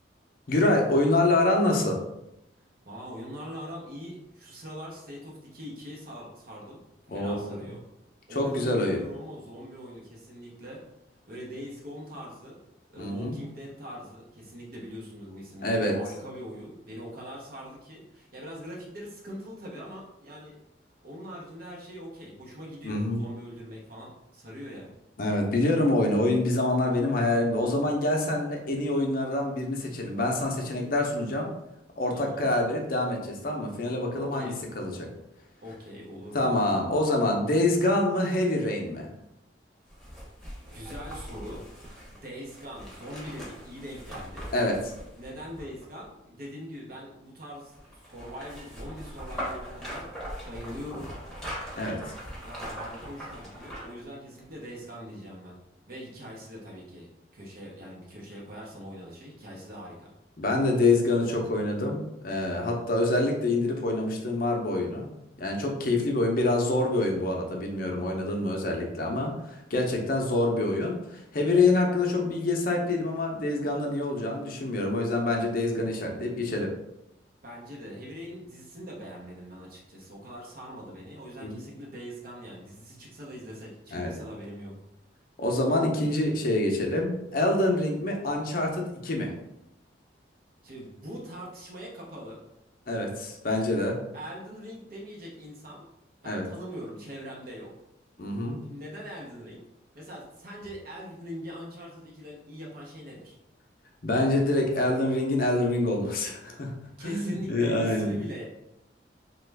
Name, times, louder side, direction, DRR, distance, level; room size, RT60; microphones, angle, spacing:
voice 1, 0.5-2.0 7.1-7.6 8.3-9.0 13.0-13.3 15.6-16.0 22.8-23.2 25.2-31.5 32.0-35.1 36.3-39.1 44.5-44.8 51.8-52.0 60.4-65.1 65.4-76.7 81.4-81.5 83.9-84.1 85.4-89.3 92.9-94.0 96.3-96.4 98.2-98.6 104.0-106.7 107.0-108.1, left 2 dB, 50° left, 1 dB, 0.6 m, -26 dB
voice 2, 2.8-7.8 8.3-10.8 11.3-12.6 12.9-20.6 21.0-24.9 32.1-32.4 34.1-34.6 35.6-36.6 40.7-41.6 42.1-44.5 45.1-50.1 50.5-51.1 52.4-55.6 55.9-60.1 77.4-84.7 90.6-92.4 94.1-95.8 96.2-97.7 98.7-99.6 99.9-103.4 107.0-108.5, equal, 50° right, -3 dB, 0.7 m, -42 dB
sound 1, 39.9-46.1 47.7-54.0 54.4-54.5, equal, ahead, 0.8 m, -41 dB
3.1 x 2.2 x 3.3 m, 0.85 s
head